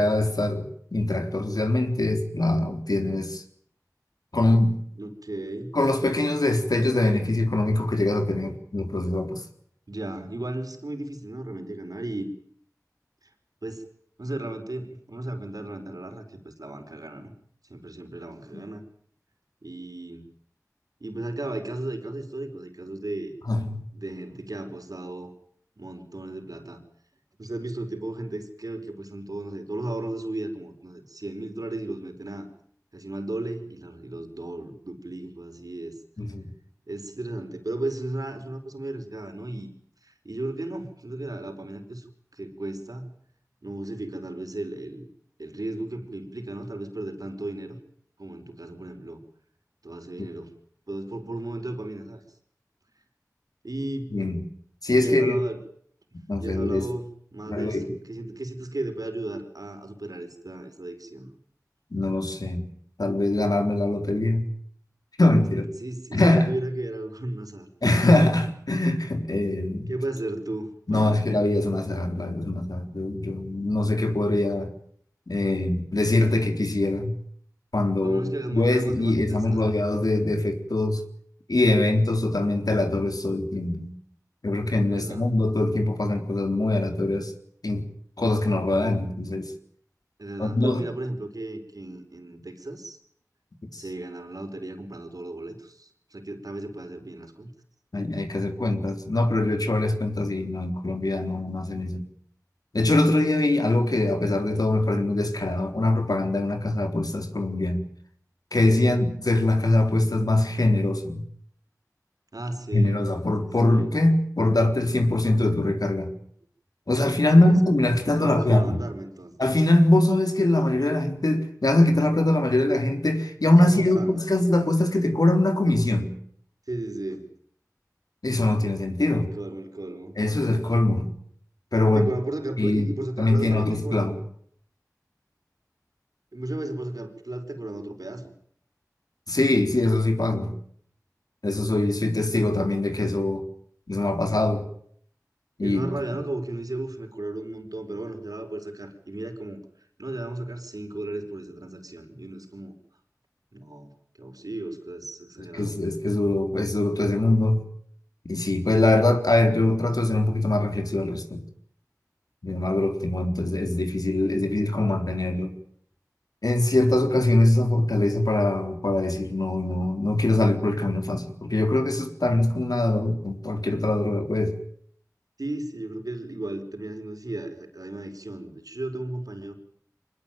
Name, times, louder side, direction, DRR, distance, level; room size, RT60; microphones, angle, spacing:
voice 1, 0.0-3.4 4.3-4.8 5.7-9.4 18.5-18.7 23.5-23.8 36.2-36.5 50.2-50.3 54.1-54.4 54.8-55.4 56.3-56.9 57.5-57.9 61.9-62.7 63.0-64.5 65.2-65.7 66.1-66.5 67.8-69.9 70.9-74.7 75.3-77.1 77.7-81.0 81.5-83.9 84.4-87.3 87.6-87.9 88.2-89.5 90.4-90.8 93.7-93.8 97.9-102.0 102.7-107.9 108.5-111.2 112.7-116.1 116.9-118.8 119.4-126.1 128.2-129.3 130.2-131.1 131.7-132.1 132.6-132.9 133.2-134.2 139.3-140.5 141.4-143.4 143.9-144.7 145.6-145.9 155.5-157.6 158.3-161.4 162.4-165.5 166.4-174.6, left 2 dB, 80° left, 5 dB, 3.9 m, -23 dB
voice 2, 5.0-5.7 9.9-12.3 13.6-13.9 14.2-17.3 17.7-18.9 19.6-20.3 21.0-23.3 23.9-25.3 25.8-26.8 27.4-32.5 32.9-35.9 36.9-39.7 40.0-43.1 43.6-45.1 45.4-47.8 48.2-49.2 49.8-50.5 50.9-52.2 53.6-54.1 55.0-55.6 56.3-61.3 65.5-67.7 69.9-71.2 78.0-79.7 84.9-85.3 90.2-93.0 93.8-97.5 108.7-109.1 112.3-113.9 117.2-117.6 118.2-119.3 123.6-124.3 126.7-127.3 129.1-130.2 131.9-134.1 136.3-138.3 145.6-149.6 150.0-152.7 153.5-153.9 154.2-155.7 175.4-179.6, right 2 dB, 75° right, 5 dB, 4.7 m, -35 dB
25.0 x 20.5 x 9.2 m, 0.63 s
wide cardioid pair, 50°, 6 cm